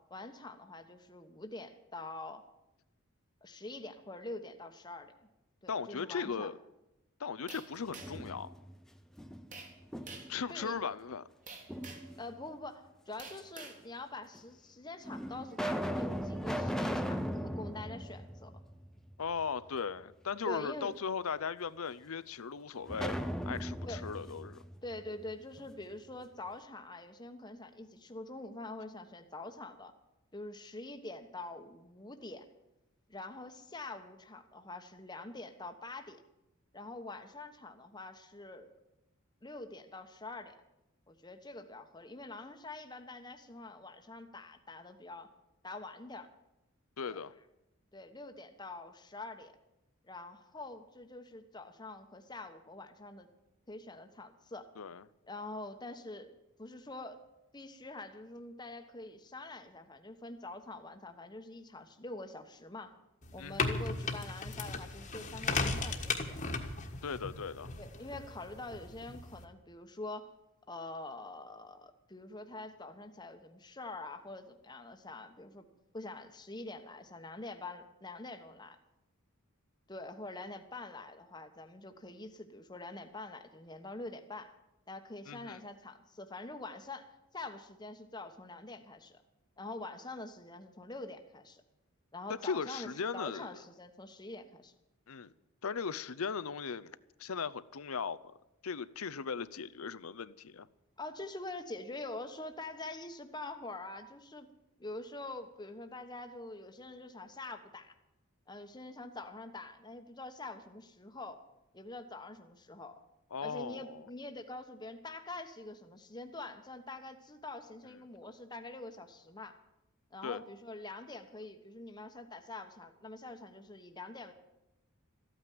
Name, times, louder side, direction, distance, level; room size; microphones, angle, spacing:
voice 1, 0.0-2.4 3.4-5.1 5.6-6.5 10.5-10.8 12.2-18.6 20.4-20.9 23.8-24.1 24.8-29.9 30.3-32.5 33.1-36.2 36.7-38.7 39.4-40.6 41.1-45.3 45.6-46.3 47.1-47.2 47.9-49.5 50.0-53.3 53.7-54.7 55.3-57.2 57.5-63.0 63.3-66.5 67.8-70.3 70.7-75.7 75.9-78.8 79.9-84.6 84.9-89.2 89.6-91.6 92.1-94.7 101.0-104.5 104.8-107.9 108.5-111.4 111.7-113.0 113.4-119.6 120.1-124.3, left 2 dB, 20° left, 1.1 m, -45 dB
voice 2, 5.7-6.5 7.2-8.5 10.3-11.2 19.2-24.6 47.0-47.3 54.8-55.0 63.4-63.8 67.0-67.7 85.3-85.6 92.4-93.5 95.1-95.3 95.6-98.2 98.6-100.7 113.3-114.0 120.2-120.4, left 6 dB, 75° left, 0.6 m, -38 dB
sound 1, 7.5-8.3 9.5-9.8 10.1-10.4 11.5-12.2 13.2-13.8, right 4 dB, 35° right, 2.0 m, -48 dB
sound 2, 7.8-8.7 9.2-10.4 11.7-12.5 13.4-13.5 14.4-14.5 15.0-19.1 19.5-19.6 22.9-25.7, equal, ahead, 0.6 m, -38 dB
sound 3, 63.2-69.4, left 3 dB, 35° left, 1.5 m, -37 dB
14.5 x 9.0 x 9.4 m
head